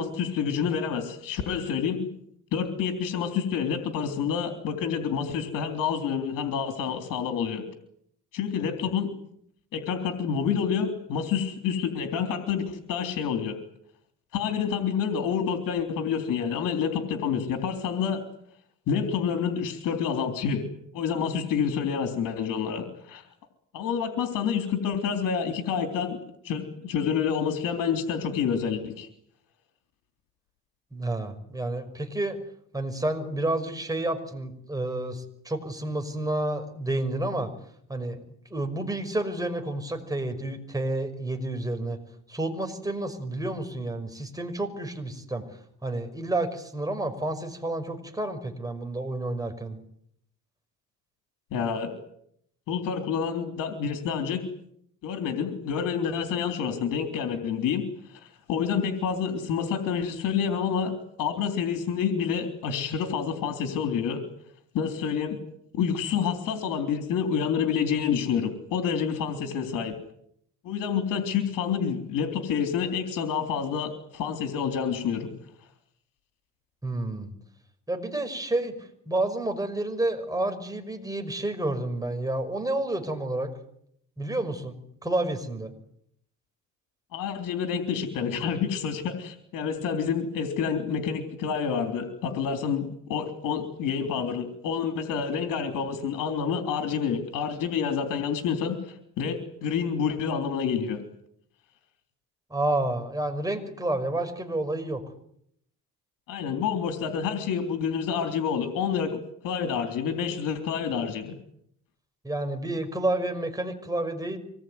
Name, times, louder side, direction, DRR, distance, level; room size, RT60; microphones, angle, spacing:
voice 1, 0.0-2.1 2.5-7.6 8.3-9.1 9.7-13.6 14.3-18.2 18.9-20.7 20.9-23.2 23.7-26.2 26.4-29.1 51.5-51.9 52.7-54.4 55.0-64.2 64.7-65.4 65.7-69.9 70.6-75.3 87.1-101.0 106.3-111.3, left 7 dB, 80° left, 6 dB, 3.5 m, -28 dB
voice 2, 30.9-32.4 32.7-37.5 37.9-38.2 38.5-42.0 42.3-49.8 76.8-77.3 77.9-78.7 79.1-83.5 84.2-84.7 85.0-85.7 102.5-105.0 112.2-114.4, right 2 dB, 10° right, 5 dB, 5.7 m, -30 dB
25.0 x 20.5 x 9.6 m, 0.71 s
cardioid pair, 100°, 32 cm